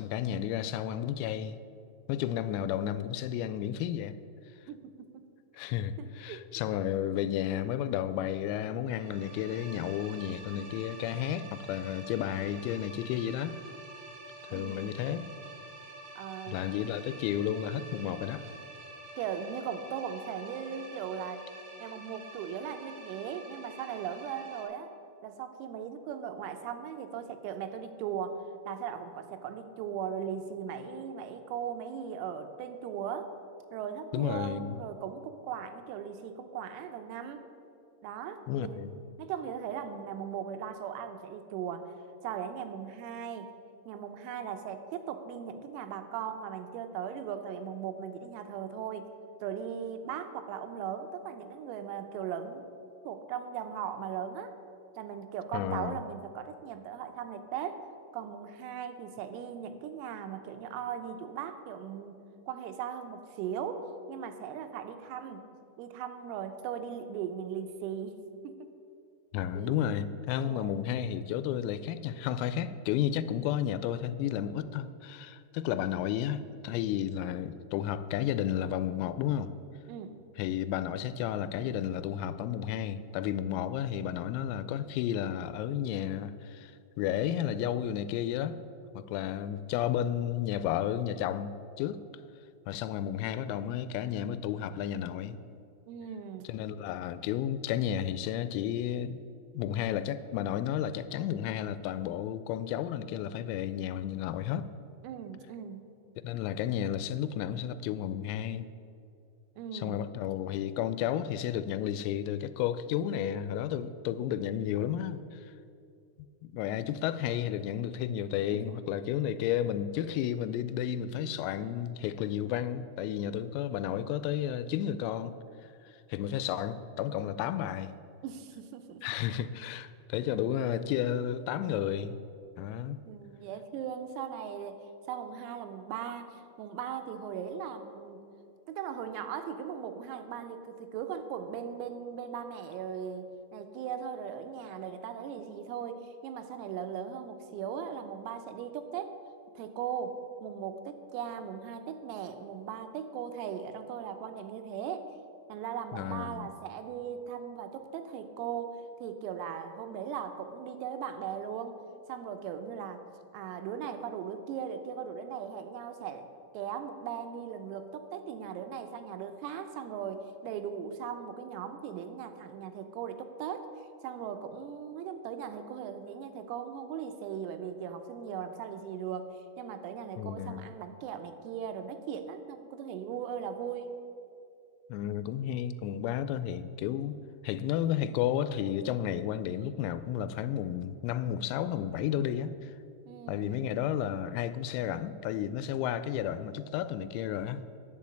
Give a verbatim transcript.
Cả nhà đi ra sau ăn bún chay. Nói chung năm nào đầu năm cũng sẽ đi ăn miễn phí vậy. Xong rồi về nhà mới bắt đầu bày ra món ăn rồi này kia để nhậu nhẹt rồi này kia, ca hát hoặc là chơi bài, chơi này chơi kia vậy đó. Thường là như thế. Ờ, Làm gì là tới chiều luôn là hết mùng một rồi đó. kiểu như còn tôi còn sẽ như kiểu là ngày mùng một chủ yếu là như thế, nhưng mà sau này lớn lên rồi á, là sau khi mà đi thắp hương nội ngoại xong ấy thì tôi sẽ kiểu mẹ tôi đi chùa, là sau đó cũng có sẽ có đi chùa rồi lì xì mấy mấy cô mấy gì ở trên chùa á, rồi thắp Đúng rồi, hương rồi cũng cúng quả như kiểu lì xì cúng quả đầu năm đó. đúng rồi. Nói chung thì tôi thấy là ngày mùng một thì đa số ai cũng sẽ đi chùa. Sau đến ngày mùng hai, ngày mùng hai là sẽ tiếp tục đi những cái nhà bà con mà mình chưa tới được, tại vì mùng một mình chỉ đi nhà thờ thôi, rồi đi bác hoặc là ông lớn, tức là những cái người mà kiểu lớn thuộc trong dòng họ mà lớn á, là mình kiểu Ờ, con cháu là mình phải có trách nhiệm tới hỏi thăm ngày Tết. Còn mùng hai thì sẽ đi những cái nhà mà kiểu như o gì chú bác kiểu quan hệ xa hơn một xíu, nhưng mà sẽ là phải đi thăm, đi thăm rồi tôi đi điện những lì xì. à, đúng rồi. Không mà mùng hai thì chỗ tôi lại khác nha. Không phải khác, kiểu như chắc cũng có nhà tôi thôi, với lại một ít thôi. Tức là bà nội á, thay vì là tụ họp cả gia đình là vào mùng một đúng không? Ừ. Thì bà nội sẽ cho là cả gia đình là tụ họp ở mùng hai. Tại vì mùng một á, thì bà nội nói là có khi là ở nhà rể hay là dâu gì này kia vậy đó, hoặc là cho bên nhà vợ nhà chồng trước, rồi xong rồi mùng hai bắt đầu mới cả nhà mới tụ họp lại nhà nội. Ừ. Cho nên là kiểu cả nhà thì sẽ chỉ mùng hai là chắc bà nội nói là chắc chắn mùng hai là toàn bộ con cháu này kia là phải về nhà nhà nội hết. Ừ. Ừ. Cho nên là cả nhà là sẽ lúc nào cũng sẽ tập trung vào mùng hai. Ừ. Xong rồi bắt đầu thì con cháu thì sẽ được nhận lì xì từ các cô các chú nè. Hồi đó tôi tôi cũng được nhận nhiều lắm á. Rồi ai chúc Tết hay được nhận được thêm nhiều tiền, hoặc là kiểu này kia. Mình trước khi mình đi đi mình phải soạn thiệt là nhiều văn, tại vì nhà tôi có bà nội có tới ờ, chín người con, thì mình phải soạn tổng cộng là tám bài để cho đủ ờ, chia tám người đó. Ừ, dễ thương. Sau này sau mùng hai là mùng ba. Mùng ba thì hồi đấy là tức là hồi nhỏ thì cứ mùng một, mùng hai, mùng ba thì, thì cứ quanh quẩn bên bên bên ba mẹ rồi này kia thôi, rồi ở nhà rồi người ta nói lì xì thôi. Nhưng mà sau này lớn lớn hơn một xíu á, là mùng ba sẽ đi chúc Tết thầy cô, mùng một Tết cha, mùng hai Tết mẹ, mùng ba Tết cô thầy. Ở trong tôi là quan niệm như thế. Thành ra là mùng ba À, là sẽ đi thăm và chúc Tết thầy cô, thì kiểu là hôm đấy là cũng đi chơi với bạn bè luôn. Xong rồi kiểu như là à, đứa này qua đủ đứa kia, đứa kia qua đủ đứa này, hẹn nhau sẽ kéo một band đi lần lượt chúc Tết từ nhà đứa này sang nhà đứa khác. Xong rồi đầy đủ xong một cái nhóm thì đến nhà thẳng nhà thầy cô để chúc Tết. Xong rồi cũng nói chung tới nhà thầy cô thì dĩ nhiên thầy cô cũng không có lì xì, bởi vì kiểu học sinh nhiều làm sao lì xì được. Nhưng mà tới nhà thầy cô xong ăn bánh kẹo này kia rồi nói chuyện á, tôi thấy vui ơi là vui. à, cũng hay. Còn mùng ba đó thì kiểu thì nói với thầy cô á, thì trong này quan điểm lúc nào cũng là phải mùng năm, mùng sáu và mùng bảy đổ đi á. Ừ. Tại vì mấy ngày đó là ai cũng sẽ rảnh, tại vì nó sẽ qua cái giai đoạn mà chúc Tết rồi này kia rồi á.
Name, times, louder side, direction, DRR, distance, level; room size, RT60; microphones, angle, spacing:
voice 1, 0.0-1.6 2.1-4.1 5.5-13.6 14.4-15.3 16.5-18.4 34.1-34.8 38.5-38.9 55.5-56.0 69.3-79.5 80.4-86.7 87.0-88.6 89.0-92.0 92.7-95.4 96.5-99.2 99.5-104.7 106.2-108.7 109.7-115.5 116.4-125.3 126.1-127.9 129.0-132.2 132.6-133.0 155.9-156.5 180.2-180.6 184.9-187.2 187.4-192.7 193.3-197.7, left 10 dB, 90° left, 13 dB, 3.3 m, -32 dB
voice 2, 4.7-5.3 6.0-6.4 14.5-15.1 16.2-16.6 19.2-21.5 21.8-24.9 25.2-33.3 33.7-37.4 38.0-41.9 42.2-43.5 43.9-49.1 49.4-52.7 53.1-54.5 55.0-57.8 58.1-65.5 65.8-68.7 69.5-69.8 70.4-70.9 79.9-80.2 95.9-96.5 105.0-106.0 109.6-110.0 118.5-118.8 128.2-129.0 131.1-131.3 133.1-134.8 135.1-138.2 138.7-149.2 149.6-155.1 155.5-161.8 162.1-163.0 163.3-166.3 166.5-173.7 174.0-183.9 193.1-193.7, right 8 dB, 85° right, 8 dB, 3.5 m, -38 dB
sound 1, 8.9-24.6, right 2 dB, 60° right, 3.0 m, -48 dB
10.5 x 7.4 x 8.4 m, 2.5 s
omnidirectional pair, 6.0 m